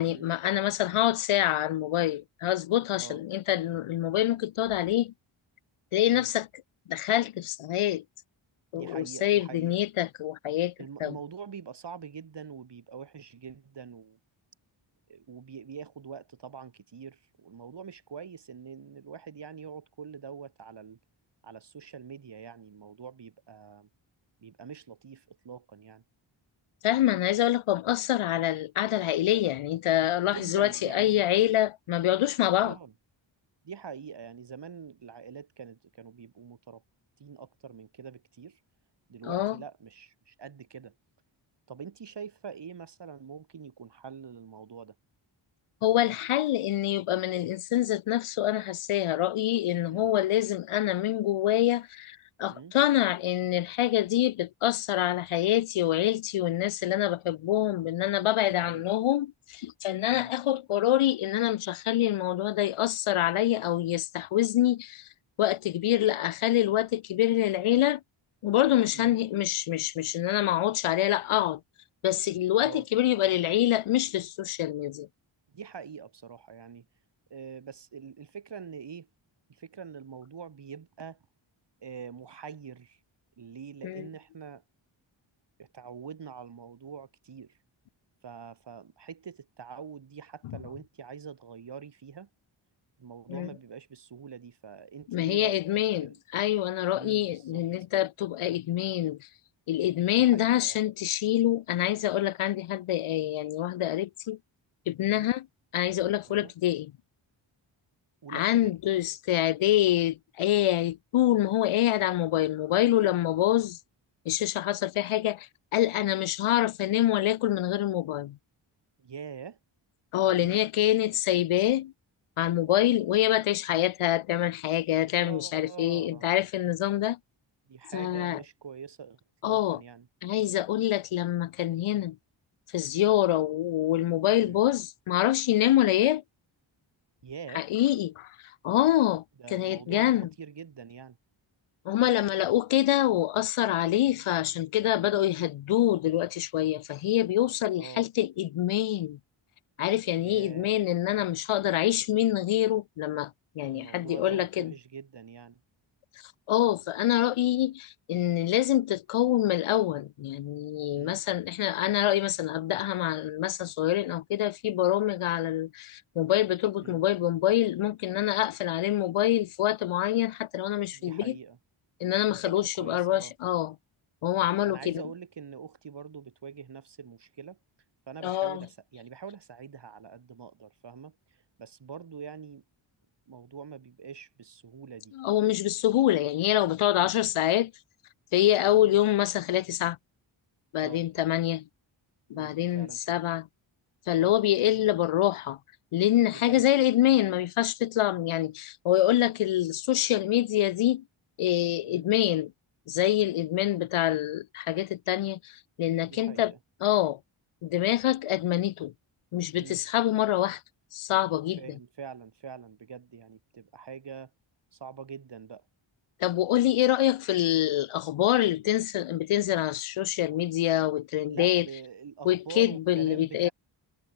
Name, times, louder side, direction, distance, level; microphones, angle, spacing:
voice 1, 0.0-5.1 5.9-6.5 6.9-8.0 8.7-10.7 11.0-11.1 26.8-32.7 39.2-39.6 45.8-65.1 65.4-68.0 68.4-71.6 72.0-75.1 83.8-84.1 93.3-93.5 95.1-99.3 99.7-104.4 104.9-105.5 105.7-106.9 108.3-113.8 114.3-118.4 120.1-121.9 122.4-127.2 127.9-128.4 129.4-129.8 130.2-132.2 132.7-136.2 137.5-138.3 138.6-139.2 139.5-140.3 141.9-149.2 149.8-153.3 153.6-154.7 156.5-171.3 172.0-173.7 174.2-175.0 178.2-178.7 185.2-187.7 188.3-190.0 190.7-191.6 192.3-193.4 194.1-195.6 195.9-201.0 201.4-202.5 202.9-206.5 206.8-207.2 207.6-208.9 209.3-210.6 210.9-211.6 216.2-221.7 222.2-223.5, left 13 dB, 85° left, 0.7 m, -26 dB
voice 2, 8.7-9.8 10.8-14.2 15.1-21.0 21.4-23.9 24.4-26.0 30.3-31.2 32.6-32.9 33.6-36.8 37.2-38.6 39.1-40.9 41.7-45.0 49.9-50.1 52.5-52.7 58.5-58.9 60.1-60.3 68.9-69.1 72.6-72.9 75.5-76.9 77.3-79.1 79.5-81.2 81.8-83.0 83.4-84.6 85.6-87.6 88.2-92.3 93.0-96.2 97.0-97.6 100.1-100.8 101.7-101.9 105.1-105.3 106.3-106.5 108.2-108.7 119.0-119.6 120.2-120.6 122.6-122.9 125.1-126.3 127.7-130.1 134.4-134.6 137.2-137.7 139.4-141.2 144.9-145.2 147.7-148.0 150.2-150.7 153.7-155.6 160.9-161.2 166.8-167.0 170.9-171.6 172.3-173.3 174.7-177.6 178.1-182.6 183.3-185.1 187.0-187.2 188.7-188.9 190.8-191.0 192.3-193.2 194.1-194.3 196.3-196.8 201.8-202.0 203.7-203.8 206.0-206.6 209.5-209.8 211.6-214.3 214.7-215.7 221.3-223.5, right 7 dB, 55° right, 4.0 m, -44 dB
wide cardioid pair, 170°, 49 cm